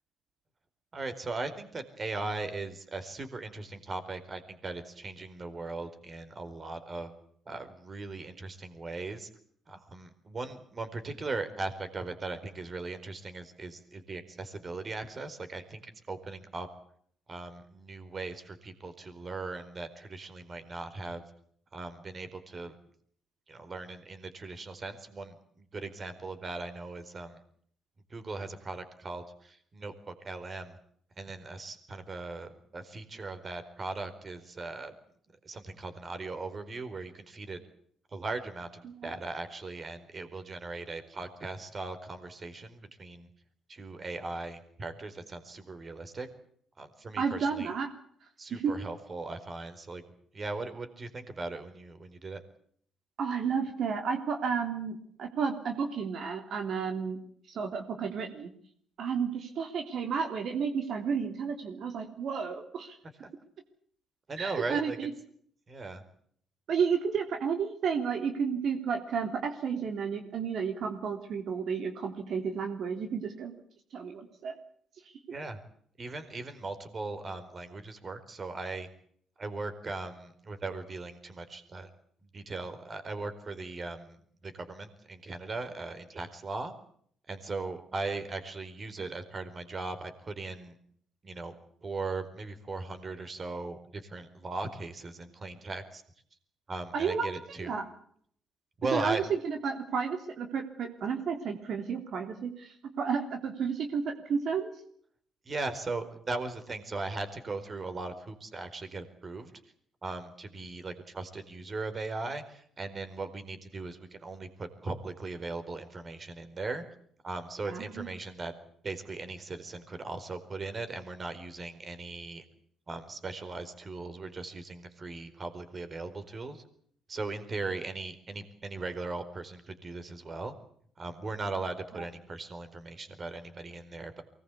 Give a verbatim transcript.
All right, so I think that A I is a super interesting topic. I think that it's changing the world in a lot of uh, really interesting ways. Um, one one particular aspect of it that I think is really interesting is is is the accessibility access. Like I think it's opening up um, new ways for people to learn that traditionally might not have um, been able to, you know, learn in, in the traditional sense. One good example of that I know is um, Google has a product called Notebook L M, and then a s- kind of a, a feature of that product is uh, something called an audio overview, where you can feed it a large amount of data actually, and it will generate a podcast style conversation between two A I characters that sounds super realistic. Um, for me I've done personally, that. super helpful, I find. So like, yeah, what what did you think about it when you when you did it? Oh, I loved it. I put um I put a book in there and um sort of a book I'd written, and the stuff it came out with, it made me sound really intelligent. I was like, whoa. I know, right? Like it's yeah. But you, you can do it for anything. Like you can do like um, put essays in there, and you and you know you can't bother through all the uh, complicated language. You can just go, just tell me what it says. Yeah, even even multiple um, languages work. So I I work um, without revealing too much uh, detail. I, I work for the um, the government in Canada uh, in tax law, and so I actually use it as part of my job. I put in, you know, four maybe four hundred or so different law cases in plain text, um, Are and you I get allowed to it do to. that? Well, Because I I was thinking about the privacy, the pri pri I don't know if I say privacy or privacy, uh, but privacy con concerns. Yeah, so that was the thing. So I had to go through a lot of hoops to actually get approved um, to be like a trusted user of A I. And then what we need to do is we can only put publicly available information in there. Um, so it's Ah, information that basically any citizen could also put in it, and we're not using any um, specialized tools. We're just using the free publicly available tools. So in theory, any any any regular old person could do this as well. Um, we're not allowed to put any personal information about anybody in there,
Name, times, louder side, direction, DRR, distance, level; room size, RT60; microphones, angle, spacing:
voice 1, 0.9-7.1 7.5-9.3 9.7-16.7 17.3-21.2 21.7-22.8 23.5-27.4 28.1-30.8 31.2-35.0 35.4-37.6 38.1-43.3 43.7-46.3 46.8-47.7 48.4-50.0 50.3-52.4 63.2-63.3 64.3-65.0 65.7-66.0 75.3-75.6 76.0-78.9 79.4-81.9 82.3-86.7 87.3-90.8 91.2-91.5 91.8-96.0 96.7-97.7 98.8-99.2 105.4-109.5 110.0-116.8 117.2-118.5 118.8-122.4 122.9-126.6 127.1-130.6 131.0-134.2, right 3 dB, 35° right, 9 dB, 4.5 m, -38 dB
voice 2, 47.2-47.9 48.5-48.7 53.2-57.2 57.5-58.5 59.0-63.0 64.4-65.1 66.7-73.5 73.9-74.6 75.0-75.1 96.9-97.3 97.7-97.9 98.9-104.7 117.7-118.1 131.9-132.0, right 6 dB, 65° right, 4 dB, 3.3 m, -32 dB
24.0 x 20.0 x 8.4 m, 0.63 s
cardioid pair, 90°, 0 cm